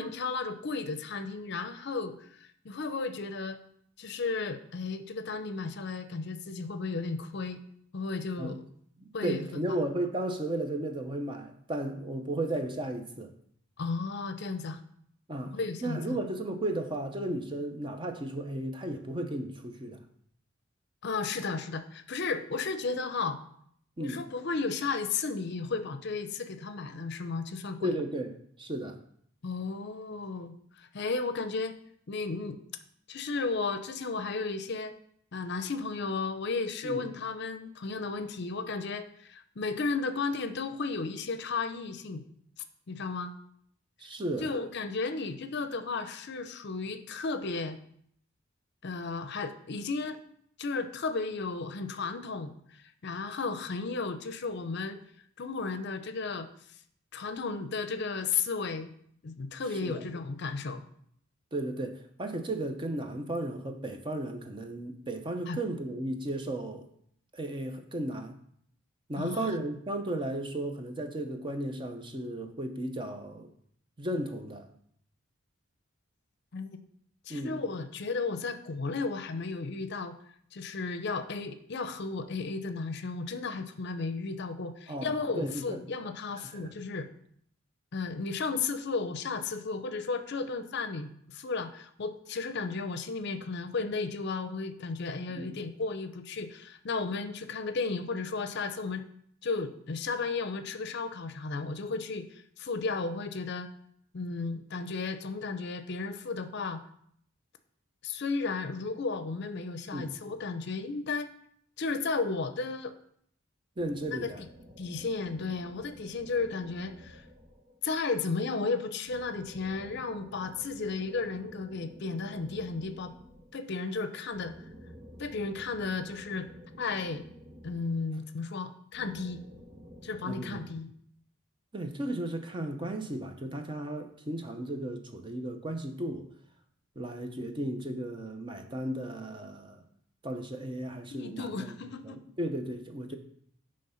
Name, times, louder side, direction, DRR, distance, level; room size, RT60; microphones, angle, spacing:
voice 1, 0.0-3.6 4.0-7.6 7.9-8.7 9.1-9.4 13.8-14.8 15.5-16.2 21.0-23.4 24.0-27.9 29.4-31.8 32.1-32.6 33.1-34.9 35.3-42.2 42.9-43.3 44.4-47.8 48.8-50.2 50.6-55.0 55.4-56.5 57.1-58.9 59.2-60.8 65.5-65.6 69.2-69.6 76.5-76.7 77.3-80.1 80.5-87.1 87.9-99.0 99.4-103.7 104.1-106.8 108.0-111.3 111.8-112.9 114.1-114.3 114.8-117.2 117.8-123.1 123.5-124.5 125.2-126.5 126.8-127.2 127.6-129.4 130.0-130.9 141.1-142.2, left 4 dB, 55° left, 9 dB, 0.6 m, -34 dB
voice 2, 9.0-13.3 15.3-15.6 15.8-20.0 24.0-24.3 27.8-29.0 36.8-37.1 44.0-44.5 59.8-60.0 61.5-66.9 67.3-68.4 69.1-73.5 74.0-74.7 77.3-77.6 84.9-85.8 86.3-86.7 95.3-95.6 109.9-110.2 113.8-114.4 130.2-130.6 131.7-136.3 137.0-139.8 140.2-141.7 142.0-143.2, right 1 dB, 25° right, 5 dB, 0.7 m, -35 dB
sound 1, 113.8-117.9 119.0-123.7 124.3-128.3 128.9-130.6, equal, 55° right, 2.1 m, -51 dB
9.3 x 3.3 x 5.6 m, 0.66 s
head